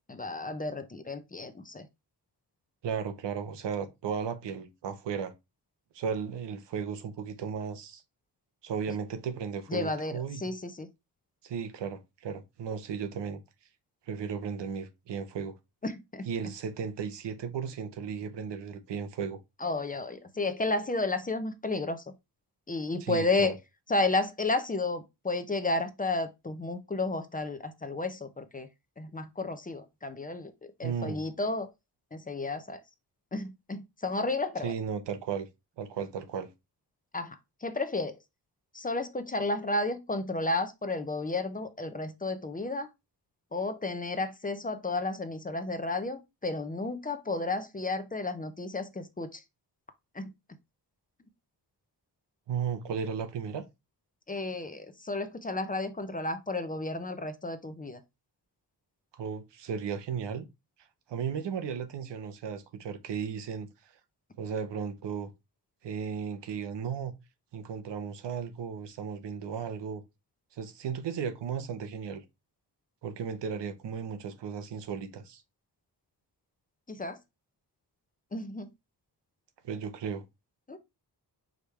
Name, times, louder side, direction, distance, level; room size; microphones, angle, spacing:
voice 1, 0.1-1.9 9.7-10.9 15.8-16.3 19.6-22.0 22.7-23.6 23.9-28.7 29.0-30.5 30.8-31.7 32.1-32.8 33.3-34.7 37.1-37.4 37.6-38.2 38.7-42.9 43.5-49.4 50.2-50.3 54.3-58.0 76.9-77.2 78.3-78.7 80.7-80.8, left 2 dB, 20° left, 0.5 m, -32 dB
voice 2, 2.8-5.3 5.9-8.0 8.6-10.5 11.4-13.4 14.1-15.5 16.3-19.4 23.0-23.5 30.8-31.2 34.6-35.5 35.8-36.5 52.5-53.6 59.2-60.5 61.1-63.7 64.4-65.3 65.8-67.1 67.5-70.0 70.5-72.2 73.0-75.4 79.6-80.2, right 7 dB, 90° right, 0.8 m, -35 dB
5.0 x 3.3 x 3.1 m
wide cardioid pair, 115°, 41 cm